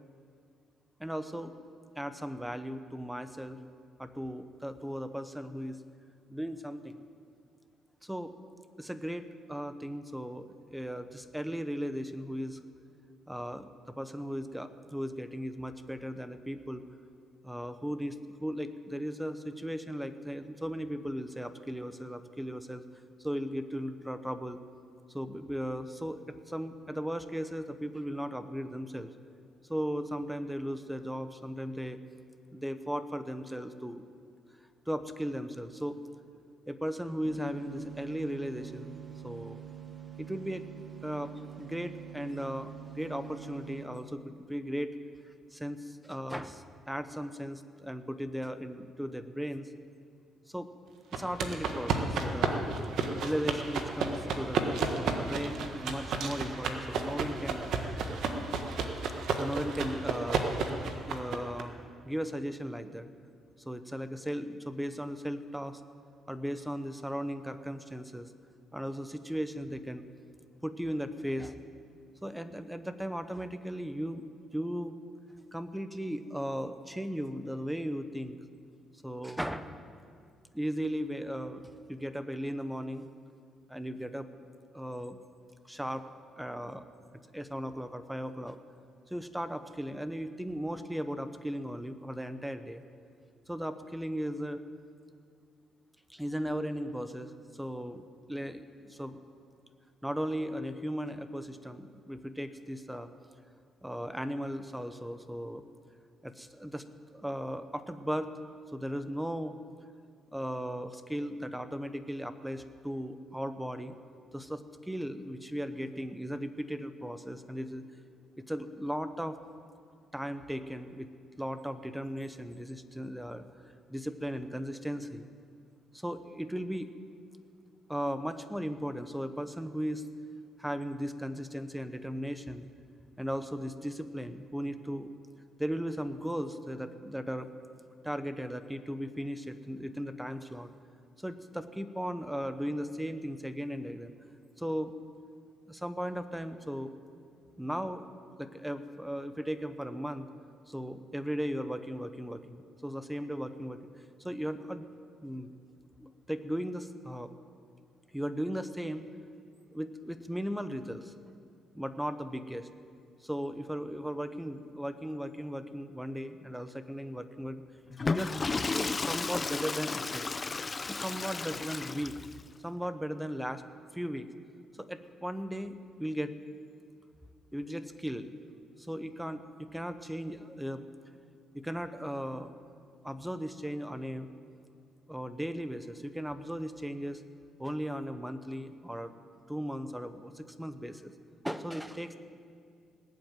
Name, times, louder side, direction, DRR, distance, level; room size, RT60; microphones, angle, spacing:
voice 1, 1.0-1.5 2.0-3.6 4.0-5.8 6.3-7.0 8.0-8.3 8.8-12.6 13.3-16.8 17.4-22.8 23.2-24.6 25.1-29.1 29.7-32.0 32.5-34.0 34.9-36.0 36.7-39.6 40.2-40.7 41.0-44.9 45.5-49.7 50.5-50.7 51.1-52.7 53.2-54.6 54.9-57.9 59.4-60.5 61.1-61.7 62.0-63.1 63.6-65.8 66.3-68.3 68.7-70.0 70.6-71.6 72.2-74.3 74.5-74.9 75.5-78.3 79.0-79.7 80.5-83.1 83.7-84.3 84.7-85.2 85.6-86.0 86.4-86.8 87.3-88.6 89.1-92.8 93.5-94.6 96.1-98.0 98.3-99.2 100.0-103.1 103.8-105.6 106.2-106.8 107.1-108.3 108.7-109.5 110.3-113.9 114.3-117.8 118.4-119.4 120.1-121.1 121.4-123.4 123.9-125.3 125.9-126.9 127.9-130.1 130.6-132.7 133.2-135.1 135.6-137.5 138.0-140.7 141.2-144.1 144.6-145.0 145.7-146.9 147.6-148.0 148.4-150.3 150.7-153.8 154.2-154.9 155.2-155.5 156.0-157.3 158.1-159.1 159.7-161.1 161.7-162.7 163.2-167.6 168.1-170.3 170.8-172.2 172.6-173.6 173.9-174.3 174.8-176.3 177.5-178.3 178.8-180.9 181.5-182.5 183.0-184.3 185.1-187.2 187.6-189.1 189.5-191.1 191.4-192.2, equal, 5° right, 10 dB, 0.9 m, -37 dB
sound 1, 37.2-43.8, right 8 dB, 25° right, 1.8 m, -45 dB
sound 2, 51.1-61.6, right 4 dB, 75° right, 1.4 m, -32 dB
Water / Toilet flush, 167.9-172.4, left 4 dB, 30° left, 0.6 m, -33 dB
19.0 x 7.9 x 9.1 m, 2.3 s
cardioid pair, 90°, 0 cm